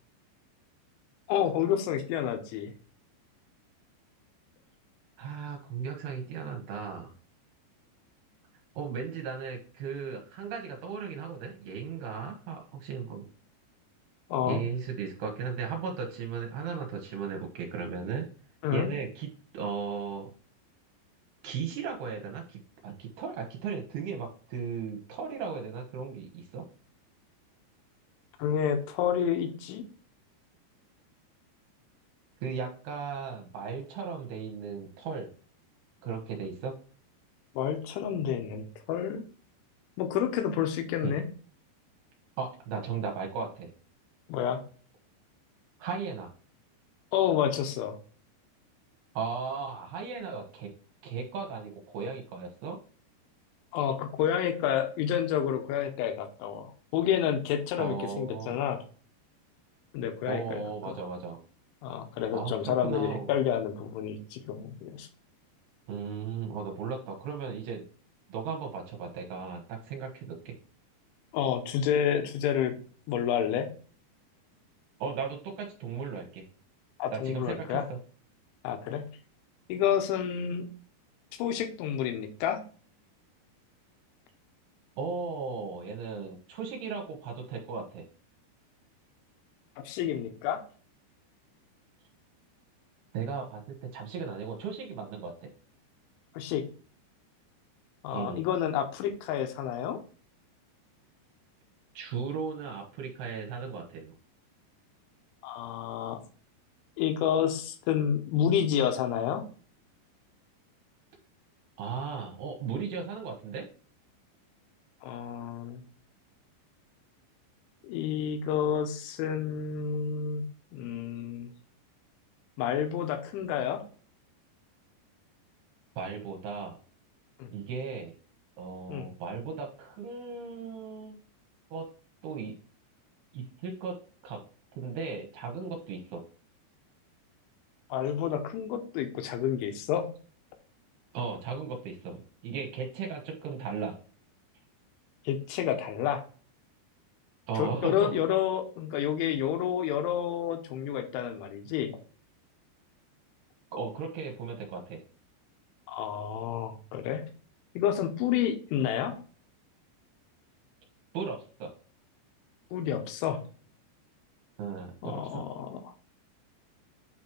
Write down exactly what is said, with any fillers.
어, 공격성이 뛰어났지. 아, 공격성이 뛰어난다. 어, 왠지 나는 그 한 가지가 떠오르긴 하거든? 얘인가? 아, 혹시 뭐, 어, 얘일 수도 있을 것 같긴 한데, 한 번 더 질문, 하나만 더 질문해 볼게, 그러면은. 응? 얘는 기, 어, 깃이라고 해야 되나? 깃, 아, 깃털? 아, 깃털이 등에 막 그 털이라고 해야 되나? 그런 게 있어? 등에 털이 있지? 그 약간 말처럼 돼 있는 털, 그렇게 돼 있어? 말처럼 돼 있는 털? 뭐, 그렇게도 볼 수 응. 있겠네. 어, 나 정답 알 것 같아. 뭐야? 하이에나. 어, 맞췄어. 아, 하이에나가 개, 개과가 아니고 고양이과였어? 어, 그 고양이과, 유전적으로 고양이과에 가까워. 보기에는 개처럼 이렇게 어, 생겼잖아. 근데 고양이과에 어, 맞아, 가까워. 맞아. 어, 그래서 아, 좀 사람들이 그렇구나. 헷갈려하는 부분이 있지, 그 부분에서. 음, 어, 나 몰랐다. 그러면 이제 너가 한번 맞춰봐. 내가 딱 생각해 놓을게. 어, 주제, 주제를 뭘로 할래? 어, 나도 똑같이 동물로 할게. 아, 나 지금 동물로 할 거야? 생각했어. 아, 그래? 이것은 초식 동물입니까? 어, 얘는 초식이라고 봐도 될 것 같아. 잡식입니까? 내가 봤을 때 잡식은 아니고 초식이 맞는 것 같아. 초식. 어, 음, 이거는 아프리카에 사나요? 주로는 아프리카에 사는 것 같아요. 아, 이것은 무리지어 사나요? 아, 어, 무리지어 사는 것 같은데? 어, 이것은, 음, 말보다 큰가요? 말보다, 음, 이게, 어, 음, 말보다 큰 것도 있, 있을 것 같은데, 작은 것도 있어. 말보다 큰 것도 있고 작은 게 있어? 어, 작은 것도 있어. 이게 개체가 조금 달라. 개체가 달라? 저- 여러, 어, 여러, 그러니까 요게 여러, 여러 종류가 있다는 말이지? 어, 그렇게 보면 될 것 같아. 아, 그래? 이것은 뿔이 있나요? 뿔 없어. 뿔이 없어. 응, 뿔 없어. 어,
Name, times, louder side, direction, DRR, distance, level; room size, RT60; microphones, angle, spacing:
voice 1, 1.3-2.7 14.3-14.6 18.6-18.9 28.4-29.8 37.6-39.2 40.0-41.3 44.3-44.6 47.1-48.0 53.7-58.8 59.9-61.0 61.8-65.1 71.3-72.8 73.1-73.7 77.0-77.9 78.6-79.0 79.7-80.7 81.3-82.6 89.8-90.6 96.3-96.6 98.0-100.0 105.4-106.2 107.0-109.4 115.0-115.8 117.8-120.5 120.7-121.5 122.6-123.8 127.4-127.5 128.9-129.1 137.9-140.1 145.3-146.2 147.5-151.9 155.9-157.2 157.8-159.2 162.7-163.4 165.0-165.8, left 9 dB, 85° left, 6 dB, 3.3 m, -29 dB
voice 2, 5.2-7.1 8.8-13.3 14.5-18.3 18.7-20.3 21.4-26.6 32.4-35.3 36.0-36.7 41.0-41.1 42.4-43.7 45.8-46.3 49.1-50.7 51.0-52.8 57.8-58.6 60.3-61.4 62.3-63.3 65.9-67.8 68.3-70.5 75.0-76.5 77.1-78.0 85.0-88.1 93.1-95.5 98.1-98.4 101.9-104.2 111.8-113.7 126.0-126.8 127.5-128.2 128.6-131.2 131.7-131.9 132.2-132.5 133.3-134.0 134.2-134.4 134.8-136.2 141.1-143.9 147.5-148.1 153.7-155.0 161.1-161.7 164.6-165.4, right 5 dB, 70° right, 1 dB, 2.8 m, -36 dB
8.6 x 3.1 x 4.4 m, 0.40 s
omnidirectional pair, 5.3 m